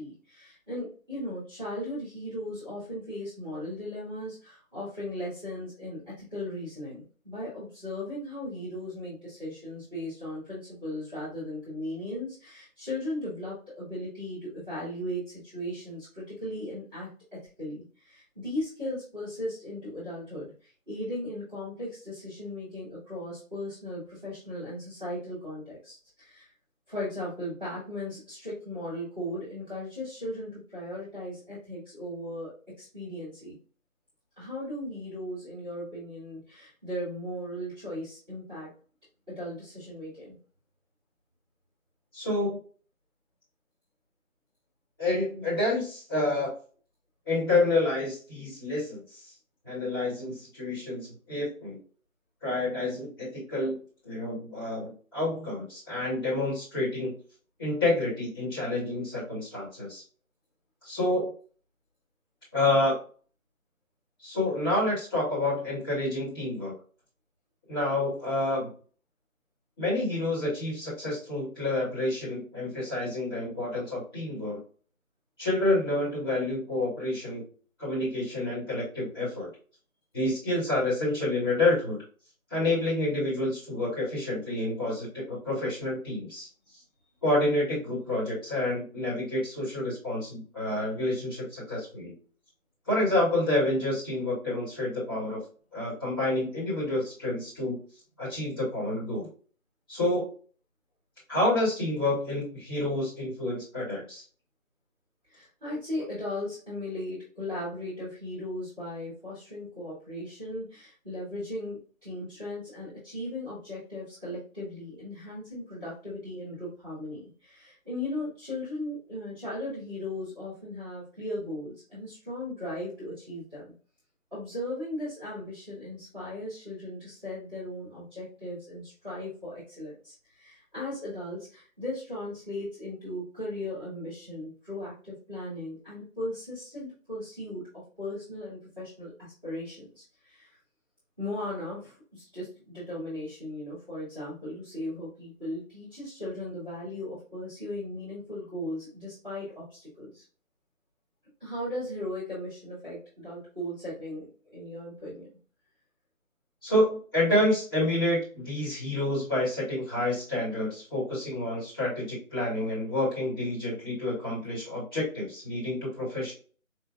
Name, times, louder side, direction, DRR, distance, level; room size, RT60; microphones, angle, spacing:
voice 1, 0.0-26.5 26.9-32.5 32.8-33.5 34.3-38.7 39.3-40.3 105.3-123.7 124.3-140.6 141.2-150.2 151.4-155.3, left 1 dB, ahead, -14 dB, 1.3 m, -37 dB
voice 2, 42.1-42.6 45.0-46.5 47.3-49.3 49.6-51.8 52.4-57.1 57.6-60.0 60.8-61.3 62.5-63.0 64.2-66.7 67.7-68.7 69.8-74.6 75.4-77.4 77.8-79.5 80.1-82.0 82.5-86.5 87.2-92.1 92.9-95.4 95.7-97.8 98.2-99.3 99.9-100.3 101.3-104.2 156.6-166.3, left 1 dB, 15° left, -8 dB, 1.9 m, -28 dB
5.1 x 2.9 x 2.3 m, 0.40 s
figure-of-eight pair, 165°, 42 cm